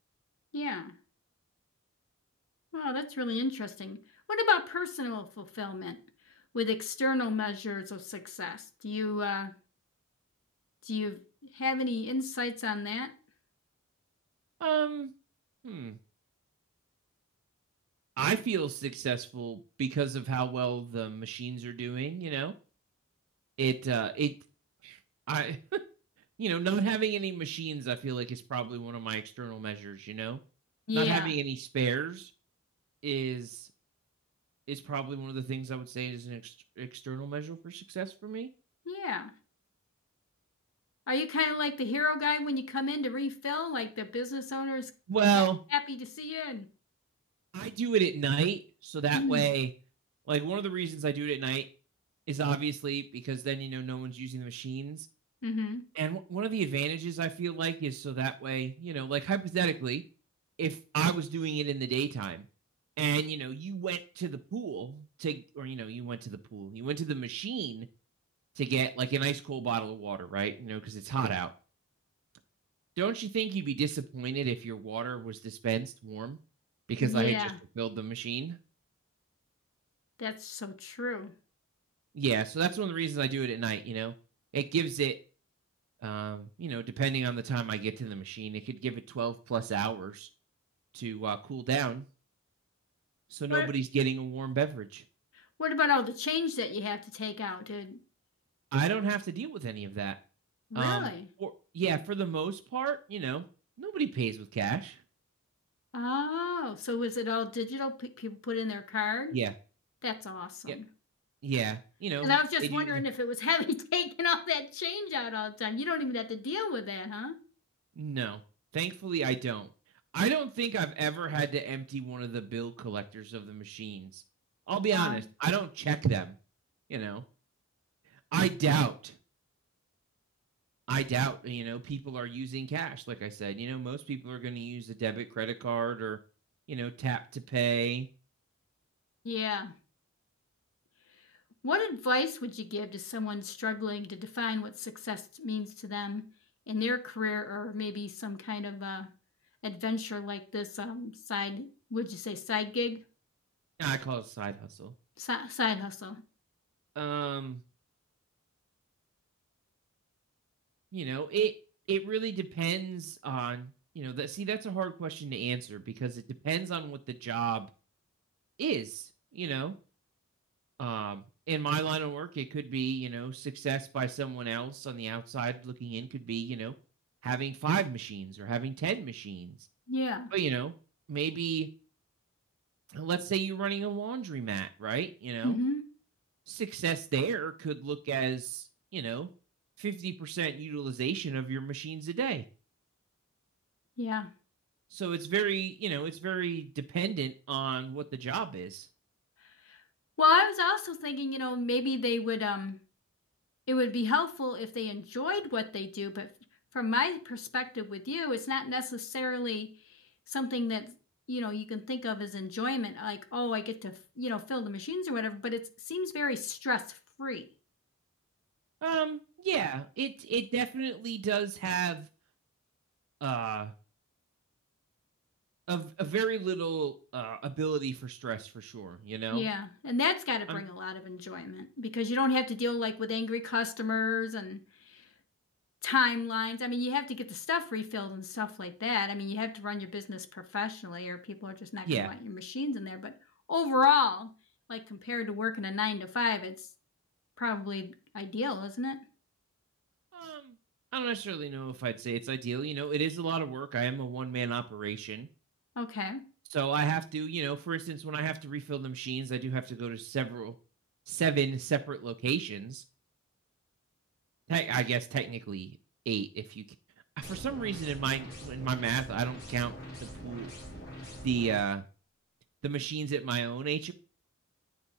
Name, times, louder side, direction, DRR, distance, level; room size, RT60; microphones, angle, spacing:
voice 1, 0.5-0.9 2.7-4.0 4.3-6.0 6.5-9.5 10.8-11.2 11.5-13.1 30.9-31.3 38.9-39.3 41.1-44.9 45.3-45.4 45.7-46.7 49.1-49.5 55.4-55.8 77.0-77.6 80.2-81.3 93.5-93.7 95.6-98.0 100.7-101.3 105.9-109.4 110.0-110.9 112.2-117.4 124.9-125.2 139.2-139.7 141.6-146.2 146.7-149.1 149.6-153.0 155.2-156.2 179.9-180.3 185.4-185.8 194.0-194.3 199.7-199.8 200.2-202.8 203.7-206.3 206.7-209.7 210.3-210.9 211.3-215.6 215.9-217.4 229.3-234.6 234.9-235.0 235.8-243.1 243.5-244.3 244.7-246.5 247.4-249.0 255.8-256.2, left 4 dB, 70° left, 8 dB, 0.8 m, -32 dB
voice 2, 14.6-15.1 15.6-16.0 18.2-22.5 23.6-24.3 24.8-25.0 25.3-25.8 26.4-30.4 30.9-32.3 33.0-33.7 34.7-38.5 45.1-45.6 47.5-49.7 50.3-51.6 52.3-55.1 56.0-60.0 60.6-62.5 63.0-67.9 68.6-71.5 73.0-76.4 76.9-78.6 82.1-84.1 84.5-85.2 86.0-90.3 90.9-92.1 93.3-95.0 98.7-100.1 100.7-101.1 101.4-103.5 103.8-105.0 109.3-109.5 110.7-110.8 111.4-113.0 118.0-118.4 118.7-119.7 120.1-124.2 124.7-126.3 126.9-127.2 128.3-129.2 130.9-136.2 136.7-138.1 153.8-154.9 157.0-157.6 160.9-161.5 161.9-167.7 168.6-169.7 170.8-176.7 177.2-179.6 180.3-180.7 181.1-181.7 182.9-185.6 186.5-188.7 188.9-189.3 189.8-192.4 194.9-198.9 218.8-222.1 223.2-223.7 225.7-229.5 230.5-230.6 241.8-242.1 250.1-250.5 250.9-255.3 256.5-260.5 261.1-262.8 264.5-265.8 266.1-266.6 267.2-269.7 270.0-270.5 271.2-271.8 272.6-273.9, right 7 dB, 75° right, 9 dB, 0.4 m, -32 dB
sound 1, 267.2-271.6, equal, 45° left, 2.3 m, -44 dB
9.2 x 3.5 x 4.0 m, 0.36 s
head